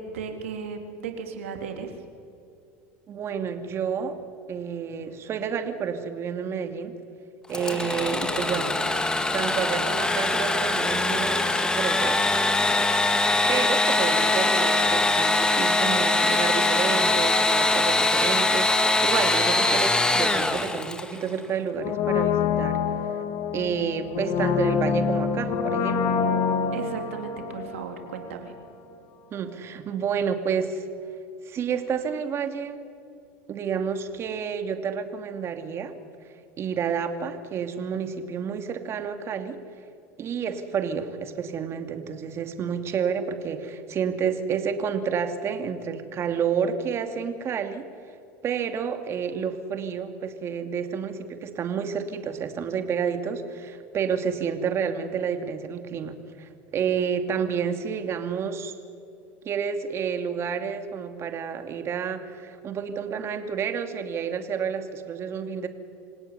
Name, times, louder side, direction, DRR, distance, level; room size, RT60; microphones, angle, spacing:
voice 1, 0.0-2.0 26.7-28.6, right 6 dB, 90° right, 4 dB, 3.5 m, -36 dB
voice 2, 3.1-4.2 4.5-6.9 7.5-8.8 9.1-12.2 13.5-22.8 23.5-26.1 29.3-30.8 31.5-32.8 33.5-35.9 36.6-39.6 40.2-47.9 48.4-58.7 59.4-65.7, right 7 dB, 40° right, 7 dB, 2.7 m, -30 dB
Engine / Sawing, 7.5-21.2, left 2 dB, 10° left, 1.9 m, -22 dB
Brass instrument, 21.8-28.6 28.9-29.0, left 6 dB, 55° left, 2.6 m, -26 dB
27.0 x 17.0 x 9.8 m, 2.5 s
supercardioid pair, 105°, 7 cm